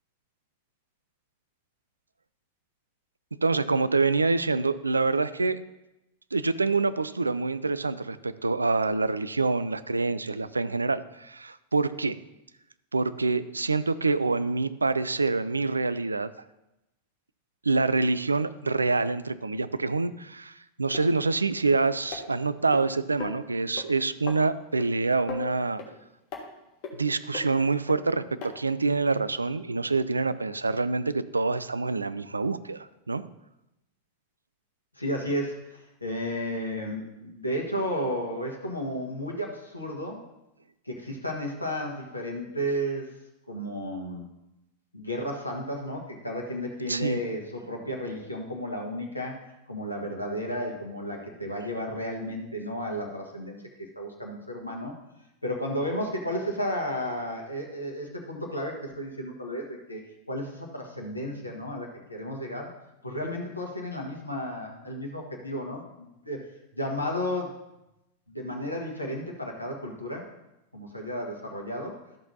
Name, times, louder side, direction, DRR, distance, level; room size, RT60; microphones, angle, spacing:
voice 1, 3.4-5.6 6.3-12.2 12.9-16.3 17.6-25.8 26.9-33.2 46.9-47.2, right 3 dB, 80° right, 14 dB, 0.4 m, -26 dB
sound 1, 20.9-21.0 22.1-22.8 23.2-23.4 23.8-23.9 24.3-24.4 24.8-24.9 25.3-25.9 26.3-26.4 26.8-26.9 27.3-27.5 27.9-28.0 28.4-28.5 29.1-29.2, left 5 dB, 40° left, 1.7 m, -37 dB
voice 2, 34.9-40.2 40.8-43.1 43.5-44.3 44.9-53.7 53.9-54.9 55.4-62.7 63.0-66.4 66.7-67.5 68.3-70.3 70.7-71.9, equal, 85° left, 0 dB, 1.5 m, -33 dB
13.5 x 6.1 x 2.7 m, 0.92 s
figure-of-eight pair, 90°, 0 cm